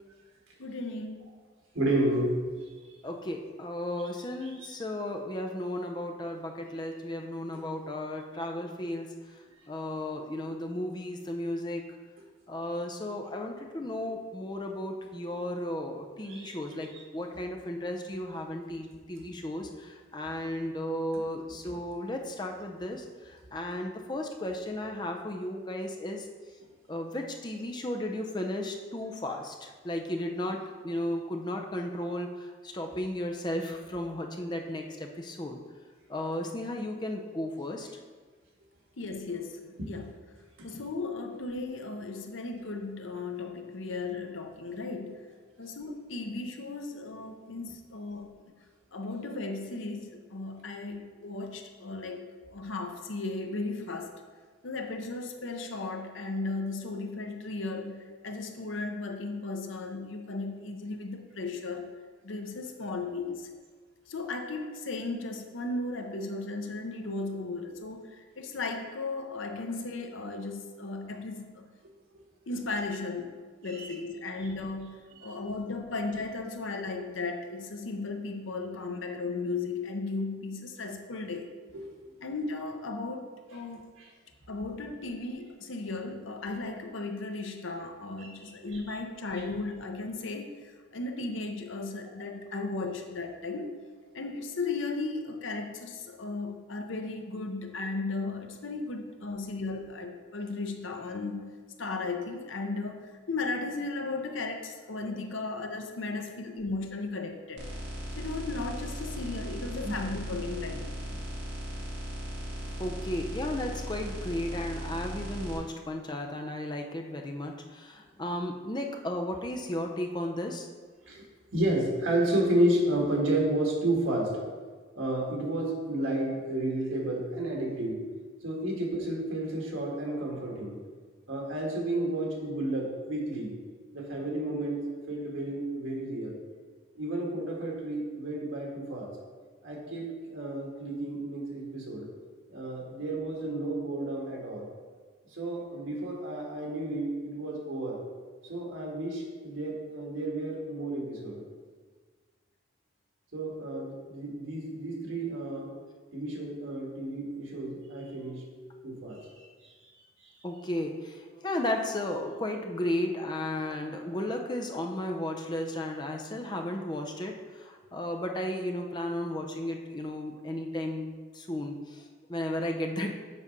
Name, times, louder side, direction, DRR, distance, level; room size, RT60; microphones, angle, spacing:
voice 1, 0.6-1.2 39.0-40.1 40.6-45.2 45.6-48.4 48.9-54.1 54.6-61.9 62.2-63.5 64.1-68.1 68.4-71.7 72.5-81.5 82.2-83.9 84.5-90.5 90.9-93.7 94.1-101.5 101.8-107.7 108.2-110.9, left 3 dB, 80° left, 5 dB, 0.8 m, -36 dB
voice 2, 1.7-2.7 4.6-4.7 16.3-16.6 16.9-17.0 39.8-39.9 40.6-40.8 67.3-67.4 72.1-72.2 73.6-74.0 74.4-74.5 81.7-81.9 84.0-84.1 88.2-88.3 88.6-88.8 105.0-105.1 109.8-109.9 112.6-112.7 121.1-121.3 121.5-124.4 124.9-128.0 128.4-130.8 131.3-133.5 133.9-136.3 136.9-139.1 139.6-142.1 142.5-144.6 145.3-148.0 148.4-151.4 153.3-155.7 156.1-158.4 158.8-159.7 160.2-160.3, right 1 dB, 90° right, -1 dB, 1.7 m, -31 dB
voice 3, 3.0-9.1 9.7-11.8 12.5-26.3 26.9-30.6 30.8-35.6 36.1-37.9 112.8-120.7 160.4-173.1, left 1 dB, 20° left, 3 dB, 0.5 m, -34 dB
sound 1, 107.6-115.6, equal, 60° right, 1.8 m, -37 dB
7.3 x 4.1 x 5.3 m, 1.5 s
head